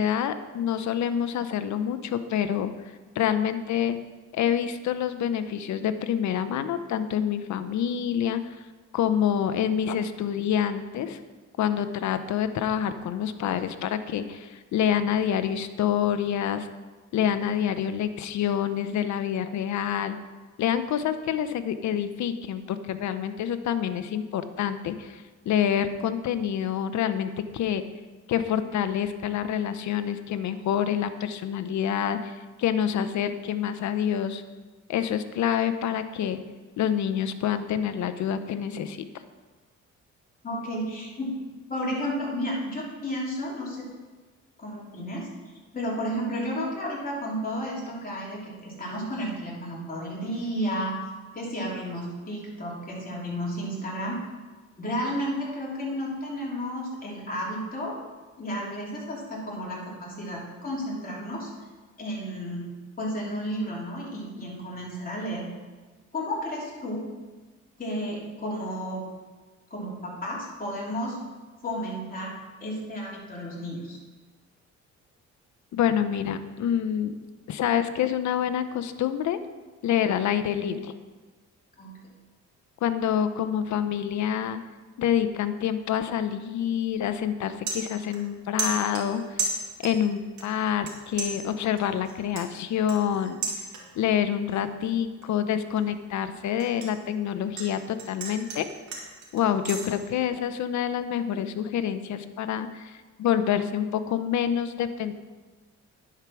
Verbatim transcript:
edad no solemos hacerlo mucho, pero realmente he visto los beneficios de primera mano, tanto en mi familia como en mis estudiantes, cuando trato de trabajar con los padres para que lean a diario historias, lean a diario lecciones de la vida real, lean cosas que les edifiquen, porque realmente eso también es importante, leer contenido realmente que, que fortalezca las relaciones, que mejore la personalidad, que nos acerque más a Dios. Eso es clave para que los niños puedan tener la ayuda que necesitan. Ok, por ejemplo, mira, yo pienso, no sé cómo opinas, pero por ejemplo, yo creo que ahorita con todo esto que hay de que estamos con el teléfono todo el día, que si abrimos TikTok, que si abrimos Instagram, realmente creo que no tenemos el hábito y a veces hasta como la capacidad de concentrarnos en, pues, en un libro, ¿no? Y, y en comenzar a leer. ¿Cómo crees tú que como, como papás podemos fomentar este hábito en los niños? Bueno, mira, mmm, ¿sabes qué es una buena costumbre? Leer al aire libre. Okay. Cuando como familia dedican tiempo a salir, a sentarse quizás en un prado, en un parque, observar la creación, leer un ratico, desconectarse de la tecnología totalmente. Wow, yo creo que esa es una de las mejores sugerencias para volverse un poco menos dependiente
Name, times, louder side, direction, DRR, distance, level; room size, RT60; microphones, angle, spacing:
voice 1, 0.0-2.7 3.2-4.0 4.3-8.4 8.9-11.2 11.6-16.7 17.1-20.2 20.6-27.8 28.3-34.4 34.9-36.4 36.8-39.0 75.7-77.1 77.5-79.4 79.8-80.9 82.8-84.6 85.0-89.4 89.8-93.4 94.0-98.6 99.3-105.1, left 9 dB, 70° left, 11 dB, 0.7 m, -27 dB
voice 2, 40.4-41.3 41.7-43.9 44.6-45.3 45.7-50.9 51.3-54.2 54.8-58.0 58.4-61.5 62.0-62.6 63.0-65.4 66.1-67.0 67.8-69.1 69.7-71.2 71.6-72.3 72.6-74.0 81.8-81.9, equal, 30° left, -5 dB, 3.3 m, -32 dB
sound 1, 86.7-86.9 87.3-88.3 88.6-90.1 90.4-90.9 91.2-94.1 94.5-94.8 95.2-97.7 98.0-99.9, right 3 dB, 75° right, 2.4 m, -34 dB
10.5 x 4.7 x 6.0 m, 1.3 s
cardioid pair, 90°, 30 cm